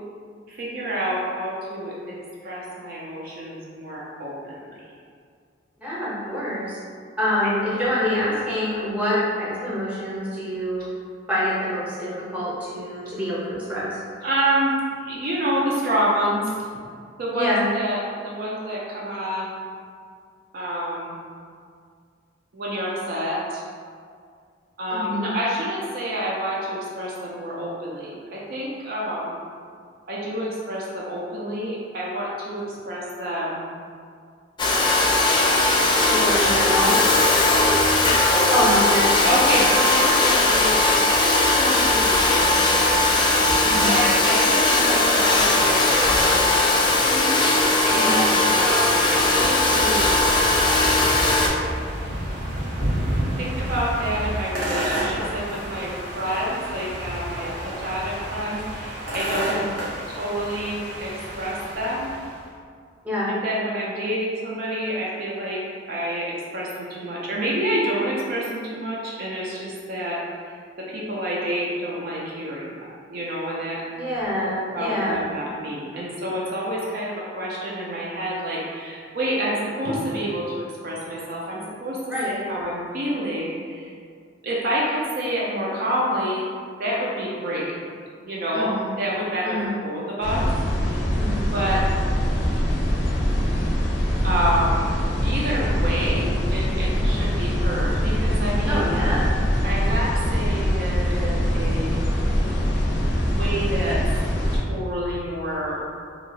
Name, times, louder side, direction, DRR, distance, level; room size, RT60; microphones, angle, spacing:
voice 1, 0.5-2.2 2.4-4.7 7.4-7.5 14.2-14.7 15.0-16.5 17.2-19.5 20.5-21.2 22.5-23.6 24.8-29.4 30.1-33.6 36.0-36.4 36.8-37.4 38.3-38.8 39.2-42.9 43.5-47.4 47.8-50.1 53.4-59.6 60.1-62.1 63.3-65.6 65.9-73.8 74.4-82.0 82.2-83.9 84.4-86.5 86.8-87.7 88.2-90.5 90.9-91.0 91.5-91.8 94.2-94.9 95.2-98.9 99.6-102.0 103.3-104.0 104.5-105.8, equal, 55° right, -5 dB, 0.4 m, -28 dB
voice 2, 5.8-6.8 7.2-10.9 11.3-13.4 13.7-13.9 17.3-17.6 24.9-25.2 36.1-37.0 38.5-39.3 43.6-43.9 47.9-48.3 59.6-59.7 63.0-63.3 73.9-75.2 82.1-82.3 88.5-88.9 89.4-89.7 91.2-91.5 98.6-99.3, equal, 10° right, -9 dB, 0.7 m, -25 dB
Domestic sounds home sounds, 34.6-51.5, left 2 dB, 25° left, 0.3 m, -19 dB
sound 1, 48.6-62.4, right 1 dB, 90° right, 0.7 m, -30 dB
sound 2, 90.2-104.6, equal, 75° left, 0.5 m, -23 dB
2.8 x 2.4 x 2.7 m, 2.1 s
head